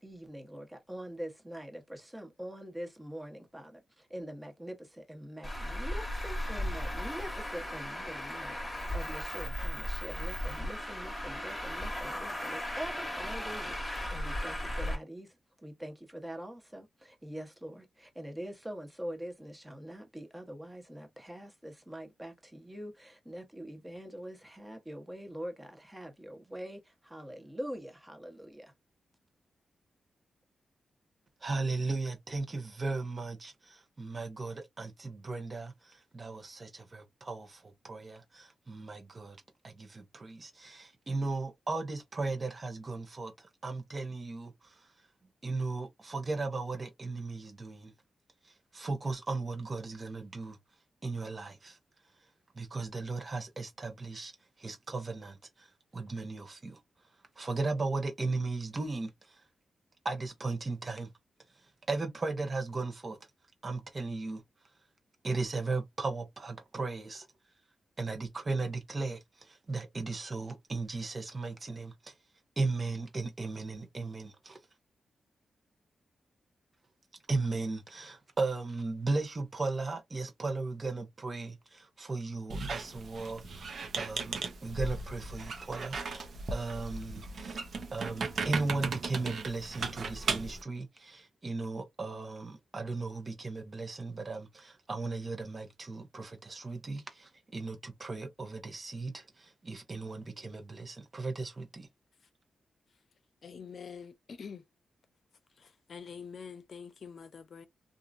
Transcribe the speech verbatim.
evening, Lord God, on this night, and for some on this morning, Father, in the magnificent and magnificent and magnificent and mighty name of Yeshua HaMashiach. Nothing missing, nothing broken, nothing broken. It's ever hallelujah. And we thank you for that ease. We thank you for that also. Yes, Lord. And it is so, and so it is, and it shall not be otherwise. And I pass this mic back to you, Nephew Evangelist. Have your way, Lord God. Have your way. Hallelujah. Hallelujah. Hallelujah. Thank you very much, my God, Auntie Brenda. That was such a very powerful prayer. My God, I give you praise. You know, all this prayer that has gone forth, I'm telling you, you know, forget about what the enemy is doing. Focus on what God is going to do in your life. Because the Lord has established his covenant with many of you. Forget about what the enemy is doing at this point in time. Every prayer that has gone forth, I'm telling you, it is a very power-packed praise. And I decree and I declare that it is so in Jesus' mighty name. Amen and amen and amen. Amen. Um, bless you, Paula. Yes, Paula, we're going to pray for you as well. Um, we're going to pray for you, Paula. Um, um, anyone became a blessing to this ministry, you know, um, I don't know who became a blessing, but um, I want to yield the mic to Prophetess Ruthie, you know, to pray over the seed if anyone became a blessing. Prophetess Ruthie. Amen. And amen. Thank you, Mother Brenda.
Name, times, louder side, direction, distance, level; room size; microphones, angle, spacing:
voice 1, 0.0-28.7, equal, 10° right, 1.1 m, -44 dB
Traffic noise roadway noise, 5.4-15.0, left 1 dB, 15° left, 1.3 m, -36 dB
voice 2, 31.4-44.9 45.4-47.9 48.4-50.6 51.0-51.8 52.5-54.3 54.6-56.8 57.4-59.4 60.0-61.1 61.5-63.2 63.6-64.4 65.2-67.3 68.0-72.1 72.6-74.6 77.3-83.7 84.0-87.6 87.9-101.9, right 3 dB, 35° right, 1.0 m, -36 dB
Squeak, 82.5-90.6, right 4 dB, 65° right, 0.8 m, -37 dB
voice 3, 103.4-104.7 105.6-107.7, left 6 dB, 65° left, 0.6 m, -46 dB
2.8 x 2.5 x 2.4 m
cardioid pair, 75°, 0 cm